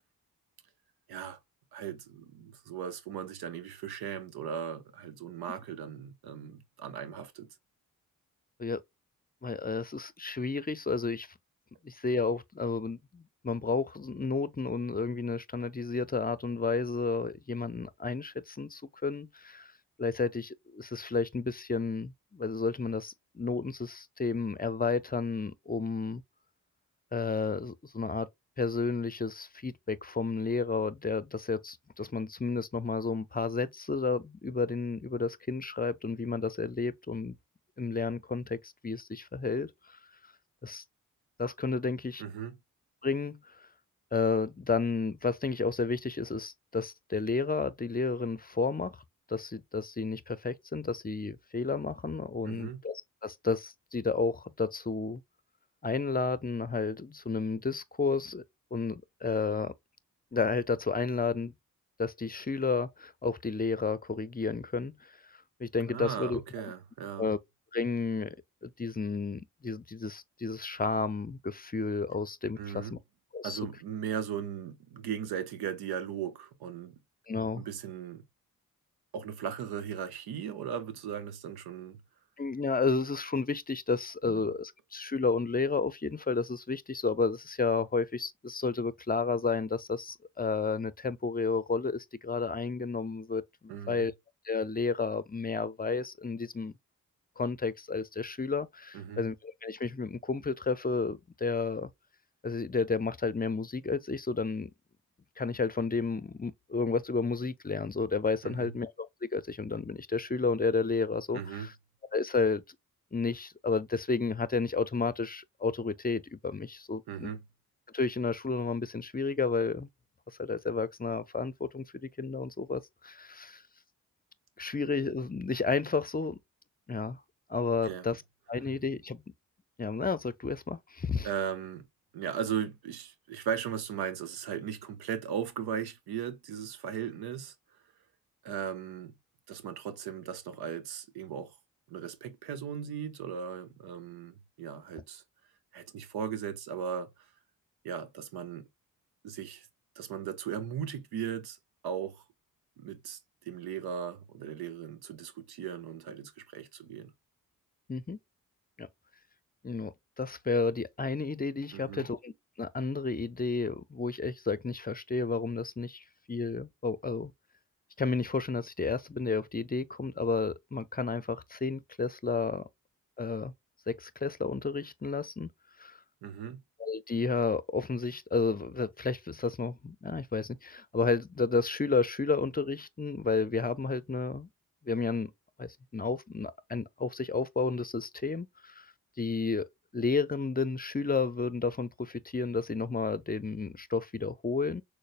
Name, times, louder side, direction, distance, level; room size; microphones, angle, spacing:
voice 1, 1.1-1.4 1.7-7.5 42.2-42.6 52.4-52.8 65.9-67.3 72.6-72.9 73.4-77.0 77.5-78.2 79.1-82.0 84.2-84.5 93.7-94.1 98.9-99.3 108.4-108.7 111.3-111.7 117.1-117.4 127.8-128.0 131.2-131.9 132.1-137.5 138.4-139.1 139.5-141.5 141.9-145.2 145.7-147.1 147.8-148.7 149.2-149.7 150.0-151.6 151.8-152.2 152.8-157.1 161.7-162.1 176.2-176.6, right 8 dB, 90° right, 0.8 m, -37 dB
voice 2, 9.4-11.3 11.8-19.7 20.0-26.2 27.1-28.3 28.6-37.3 37.8-40.0 40.6-40.8 41.4-42.2 43.0-43.7 44.1-49.0 49.3-55.2 55.8-58.4 58.7-59.7 60.3-61.5 62.0-66.4 67.2-67.4 67.7-68.4 68.6-73.0 73.3-73.6 77.3-77.6 82.4-94.1 94.4-96.7 97.4-101.9 102.4-104.7 105.4-111.7 112.1-112.6 113.1-117.3 117.9-119.9 120.4-123.6 124.6-126.4 126.9-127.2 127.5-128.2 128.5-129.2 129.8-131.3 157.9-158.2 158.8-158.9 159.6-162.3 162.6-167.3 168.0-172.6 173.2-173.5 173.9-175.5 175.8-176.0 176.8-184.5 184.8-185.3 185.6-189.7 189.9-194.8, left 4 dB, 25° left, 0.6 m, -31 dB
6.4 x 2.1 x 2.4 m
supercardioid pair, 40°, 37 cm